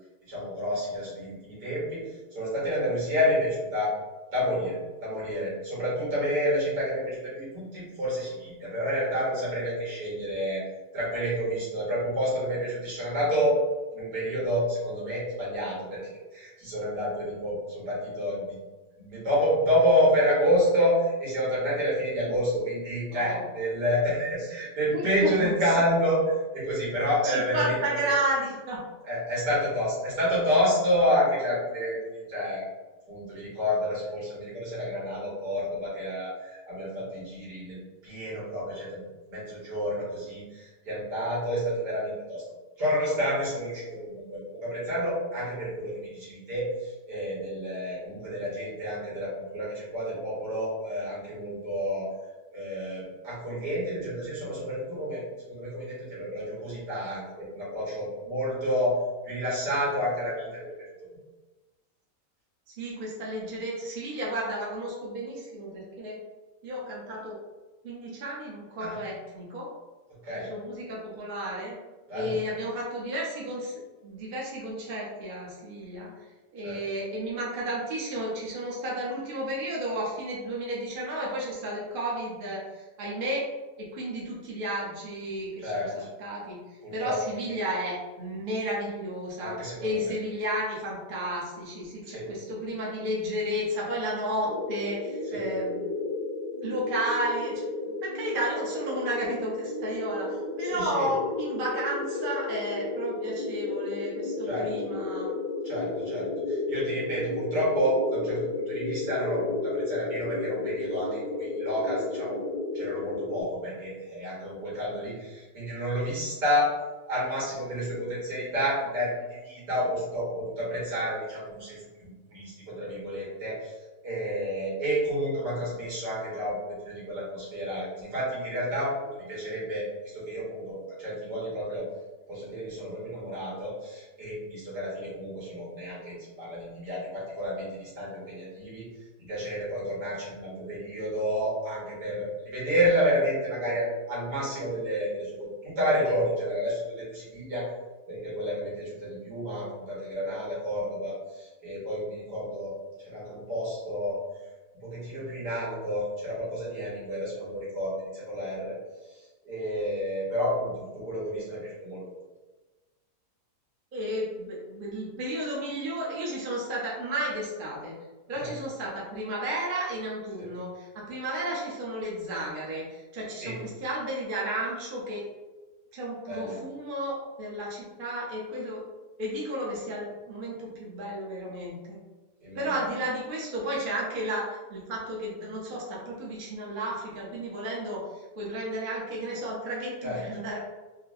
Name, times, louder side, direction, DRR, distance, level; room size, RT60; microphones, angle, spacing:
voice 1, 0.3-2.1 2.3-3.9 4.3-10.6 10.9-13.6 13.9-16.0 16.3-18.5 19.0-26.2 26.5-27.8 29.1-32.6 33.1-39.0 39.3-42.4 42.8-52.1 52.5-60.7 68.8-69.0 70.2-70.5 72.1-72.4 76.6-76.8 85.6-86.1 86.8-87.2 89.4-90.2 92.1-92.3 95.3-95.5 100.6-101.1 104.5-104.7 105.6-112.4 112.7-116.7 117.1-123.7 124.0-126.6 126.8-129.9 130.1-131.9 132.3-138.9 139.2-147.7 148.1-152.7 153.1-154.2 154.7-158.8 159.5-162.0 168.4-168.5 170.4-170.5 173.4-173.6 176.3-176.6 182.4-182.7 190.0-190.2, equal, 75° right, -7 dB, 2.0 m, -29 dB
voice 2, 23.1-23.5 24.9-25.5 27.2-28.8 62.7-66.2 66.6-67.4 67.8-69.7 70.3-71.8 72.1-76.1 76.5-83.5 83.8-86.6 86.9-89.5 89.8-95.8 96.6-105.3 163.9-168.0 168.3-175.2 175.9-178.8 179.2-182.0 182.5-190.6, right 1 dB, 45° right, -4 dB, 0.7 m, -33 dB
sound 1, 94.4-113.4, left 3 dB, 65° left, 1.0 m, -33 dB
3.9 x 2.0 x 2.6 m, 1.2 s
omnidirectional pair, 1.9 m